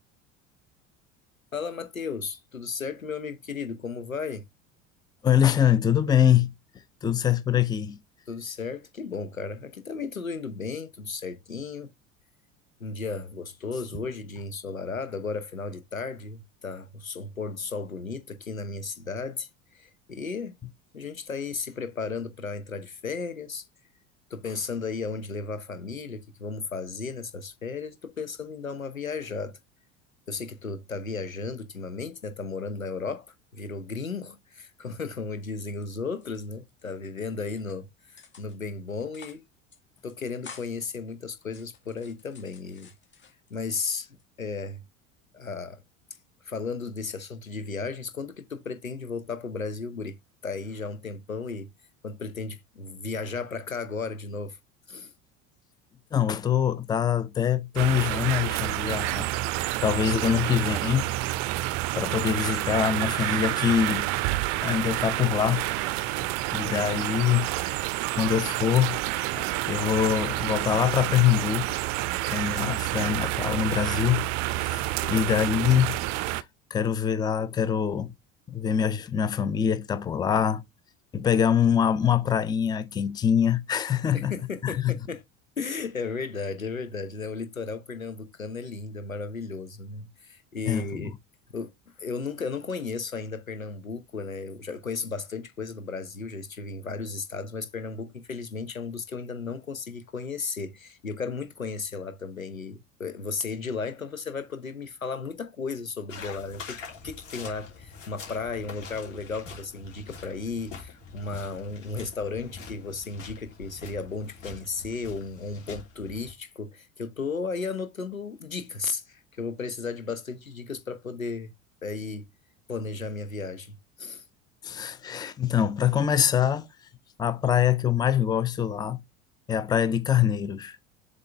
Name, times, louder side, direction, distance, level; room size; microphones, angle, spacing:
voice 1, 1.5-4.4 8.3-11.9 12.8-19.5 19.7-20.6 20.9-23.6 24.3-29.6 30.3-39.4 40.0-42.9 43.5-44.8 45.3-45.8 46.4-50.2 50.4-51.7 52.0-54.6 54.9-55.1 75.0-75.2 84.1-85.2 85.6-91.1 91.5-91.7 92.0-106.8 107.0-121.5 121.8-122.3 122.7-124.2, left 4 dB, 85° left, 1.0 m, -34 dB
voice 2, 5.2-6.5 7.0-8.0 56.1-59.3 59.8-61.1 62.0-64.1 64.6-66.2 66.5-67.8 68.2-71.8 72.3-76.4 76.7-78.1 78.5-80.6 81.1-84.3 84.6-84.9 90.7-91.1 124.6-126.7 127.2-129.0 129.5-130.8, left 9 dB, 10° left, 0.5 m, -24 dB
sound 1, 34.8-35.8 36.1-37.1 37.4-37.7 38.2-38.7 39.0-39.4 39.7-39.8 40.1-40.9 41.4-43.6 44.0-44.6, left 6 dB, 30° left, 2.3 m, -51 dB
sound 2, 57.8-76.4, right 17 dB, 45° right, 0.5 m, -29 dB
sound 3, 106.1-116.3, left 5 dB, 70° left, 3.2 m, -44 dB
7.5 x 3.7 x 3.4 m
figure-of-eight pair, 70°, 40 cm